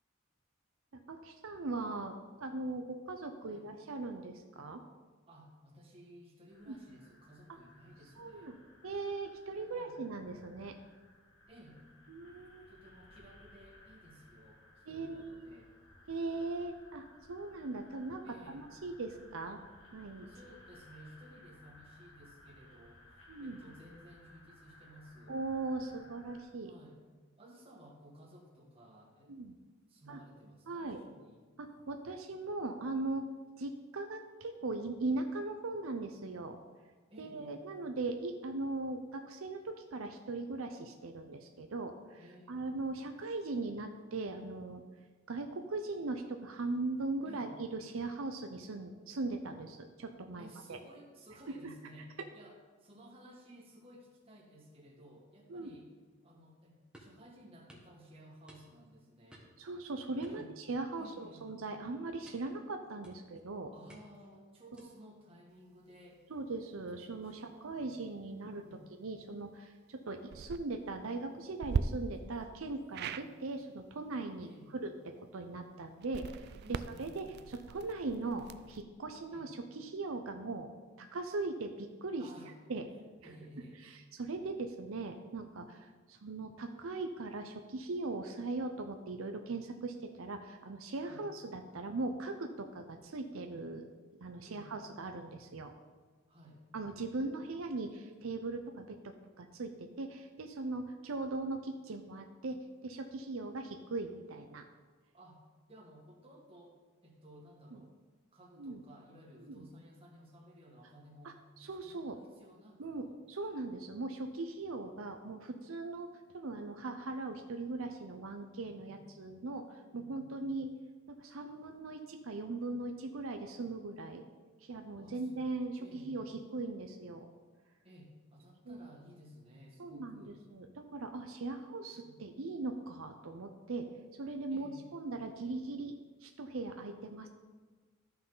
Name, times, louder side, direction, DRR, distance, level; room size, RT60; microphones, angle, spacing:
voice 1, 1.1-4.8 6.7-6.8 8.2-8.6 8.8-10.8 12.1-12.7 14.9-15.4 16.1-19.6 19.9-20.3 23.3-23.6 25.3-26.7 29.3-29.5 30.1-30.2 30.7-31.0 31.6-33.3 33.6-36.6 37.2-42.2 42.5-44.8 45.3-50.8 51.6-51.7 55.5-55.8 59.6-63.7 66.3-68.6 69.0-74.5 74.8-74.9 75.2-80.7 81.0-82.8 83.8-93.9 94.2-95.7 96.7-104.7 107.7-107.8 108.6-108.8 109.4-109.7 111.2-111.3 111.6-112.2 112.8-116.1 116.3-120.7 121.1-124.2 124.6-127.3 128.7-128.8 129.8-133.9 134.2-135.9 136.2-137.3, right 3 dB, 85° right, 5 dB, 0.7 m, -39 dB
voice 2, 5.3-8.6 9.7-10.0 11.5-11.8 12.7-15.7 18.2-18.6 20.3-25.4 25.8-26.0 26.6-27.0 27.4-29.4 29.9-31.4 37.1-37.6 42.2-42.9 47.3-47.5 50.4-55.9 56.2-59.5 60.3-60.5 61.0-61.5 63.7-66.2 67.2-67.4 67.7-67.9 68.3-68.9 73.1-73.3 74.4-74.8 76.6-77.1 79.3-79.5 82.2-82.6 83.2-83.8 91.1-91.3 94.4-94.8 96.3-96.6 105.1-105.4 105.7-106.8 107.0-107.9 108.3-111.4 111.8-113.2 119.9-120.3 125.0-125.3 125.8-126.3 127.8-130.5 131.9-132.2 134.5-134.9, equal, 30° right, -2 dB, 1.8 m, -56 dB
sound 1, 6.5-26.4, left 1 dB, 85° left, 1.6 m, -60 dB
sound 2, 56.9-57.2 57.7-57.9 58.5-58.9 59.3-59.7 60.2-61.0 61.3-61.6 62.3-62.6 63.0-63.4 63.9-64.3 64.8-65.1, right 1 dB, 5° right, 1.3 m, -58 dB
sound 3, 70.2-70.6 71.6-71.8 72.9-73.3 76.0-78.8, right 6 dB, 50° right, 0.3 m, -38 dB
13.0 x 5.6 x 3.9 m, 1.4 s
head